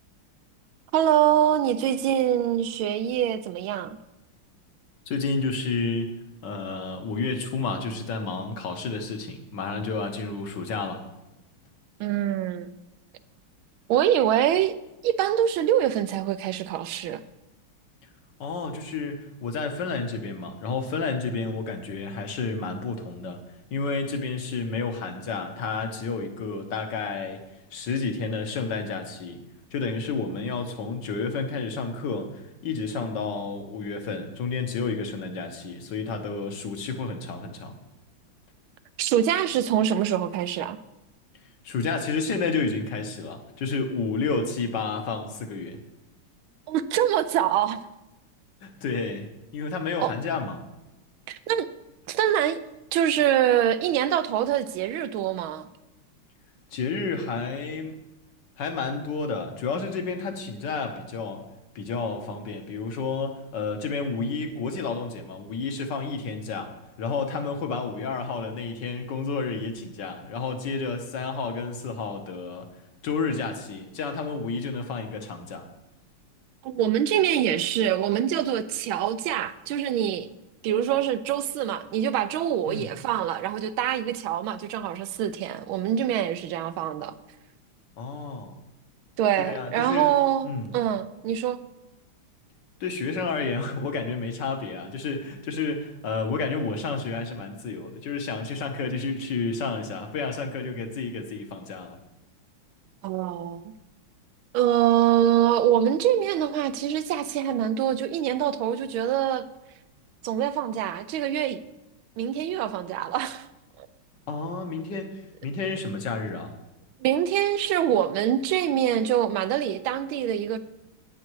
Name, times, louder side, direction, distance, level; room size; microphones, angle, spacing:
voice 1, 0.9-4.0 12.0-12.7 13.9-14.7 15.0-17.2 39.0-40.8 46.7-47.8 50.0-50.1 51.3-51.7 52.1-52.6 52.9-55.7 76.6-80.3 80.6-87.1 89.2-90.5 90.7-91.6 103.0-103.7 104.5-109.4 110.2-111.6 112.2-113.5 113.8-113.9 117.0-120.6, right 10 dB, 80° right, 1.3 m, -24 dB
voice 2, 5.1-6.1 6.4-11.0 18.4-23.4 23.7-27.4 27.7-29.4 29.7-37.8 41.6-45.8 48.6-49.3 49.5-50.6 56.7-58.0 58.6-61.4 61.7-66.7 67.0-72.7 73.0-75.6 82.7-82.9 88.0-88.6 89.4-90.1 90.4-90.7 92.8-102.0 114.3-116.5, left 4 dB, 60° left, 1.7 m, -30 dB
17.5 x 8.5 x 3.1 m
omnidirectional pair, 2.3 m